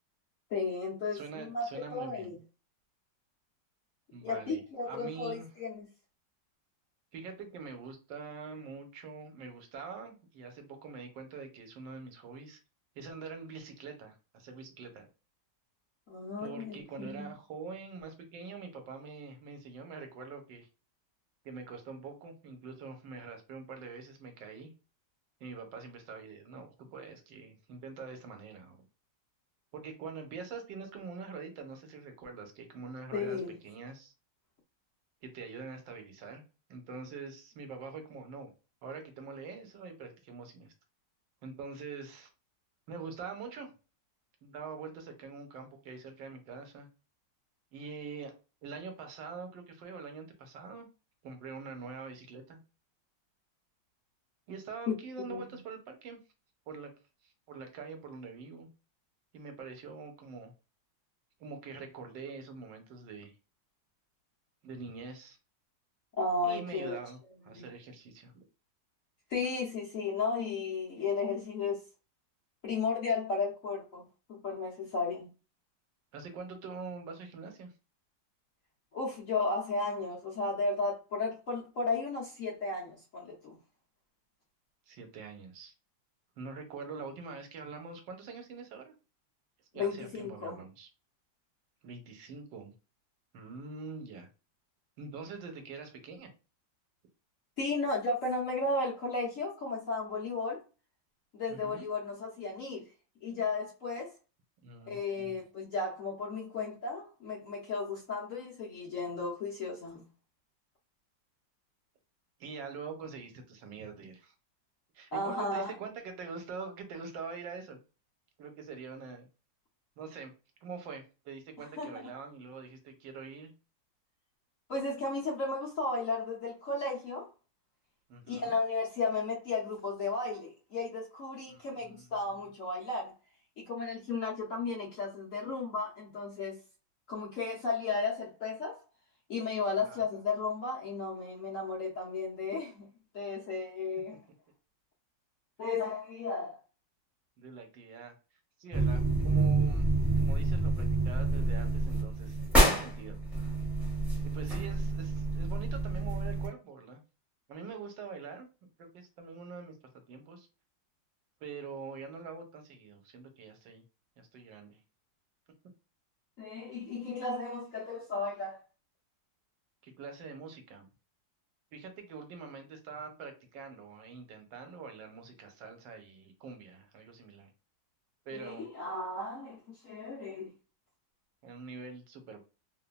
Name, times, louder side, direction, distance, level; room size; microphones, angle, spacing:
voice 1, 0.5-2.4 4.2-5.9 16.1-17.3 33.1-33.6 55.3-55.4 66.2-67.0 67.5-67.7 69.3-71.8 72.6-75.3 78.9-83.6 89.7-90.6 97.6-100.6 101.3-102.8 103.2-104.1 104.9-110.0 115.1-115.7 121.8-122.0 124.7-127.3 128.3-133.1 133.6-136.6 137.1-138.8 139.3-142.9 143.1-144.2 145.6-146.6 166.4-168.6 178.3-180.5, left 3 dB, 60° left, 0.9 m, -34 dB
voice 2, 1.1-2.4 4.1-5.5 7.1-12.6 13.0-15.1 16.4-20.7 21.4-24.7 25.4-28.9 29.7-34.1 35.2-36.4 36.7-38.5 38.8-40.7 41.4-42.3 42.9-43.7 44.4-46.9 47.7-48.3 48.6-50.9 51.2-52.6 54.5-56.2 56.7-56.9 57.2-58.7 59.3-60.5 61.4-63.3 64.6-65.4 66.4-67.2 67.4-68.4 76.1-77.7 84.9-85.7 86.4-88.9 89.7-90.9 91.8-92.7 93.3-94.3 95.0-96.3 101.5-101.9 104.6-105.4 112.4-114.3 114.9-117.8 118.4-119.3 120.0-120.3 120.6-123.5 128.1-128.6 131.5-132.1 139.8-140.0 147.4-148.1 148.6-149.9 150.2-153.2 154.2-157.0 157.5-158.5 158.8-159.8 160.1-160.5 161.4-163.8 164.2-164.8 169.8-170.9 171.7-177.5 178.3-178.7 181.4-182.4, right 5 dB, 80° right, 1.3 m, -44 dB
sound 1, 148.7-156.5, right 2 dB, ahead, 0.8 m, -28 dB
3.1 x 2.2 x 2.2 m
omnidirectional pair, 2.0 m